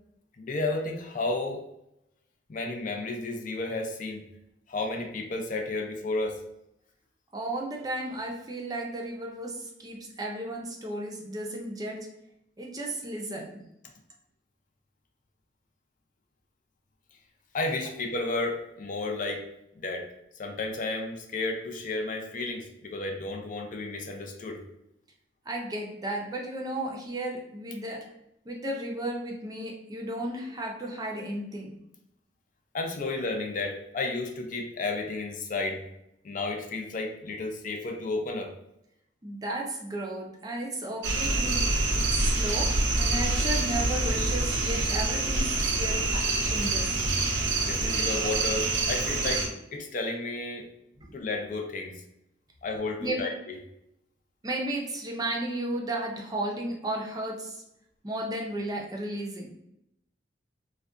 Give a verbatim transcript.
Do you ever think how many memories this river has seen? How many people sat here before us? All the time, I feel like the river was keeps everyone's stories, doesn't judge, it just listen. I wish people were more like that. Sometimes I am scared to share my feelings because I don't want to be misunderstood. I get that, but you know, here with the with the river with me, you don't have to hide anything. I'm slowly learning that I used to keep everything inside. Now it feels like little safer to open up. That's growth, and it's okay to be slow. Nature never rushes, yet everything still changes. Listening to the water, I feel like it's telling me to let go things I hold too Maybe, tightly. maybe it's reminding you that holding or hurts more than rela- releasing.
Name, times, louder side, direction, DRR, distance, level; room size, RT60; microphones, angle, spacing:
voice 1, 0.4-1.6 2.5-4.2 4.7-6.4 17.5-19.5 19.8-20.1 20.4-24.6 32.7-35.8 36.2-38.5 47.6-49.5 49.7-50.7 51.1-51.9 52.6-53.3, left 2 dB, 50° left, 3 dB, 0.4 m, -32 dB
voice 2, 7.3-12.1 12.6-13.6 25.5-28.0 28.5-31.8 39.2-47.0 51.0-51.2 53.0-53.2 54.4-57.6 58.0-59.5, right 1 dB, 20° right, -1 dB, 0.5 m, -34 dB
sound 1, 41.0-49.5, right 2 dB, 80° right, 0.5 m, -26 dB
2.4 x 2.2 x 3.6 m, 0.80 s
head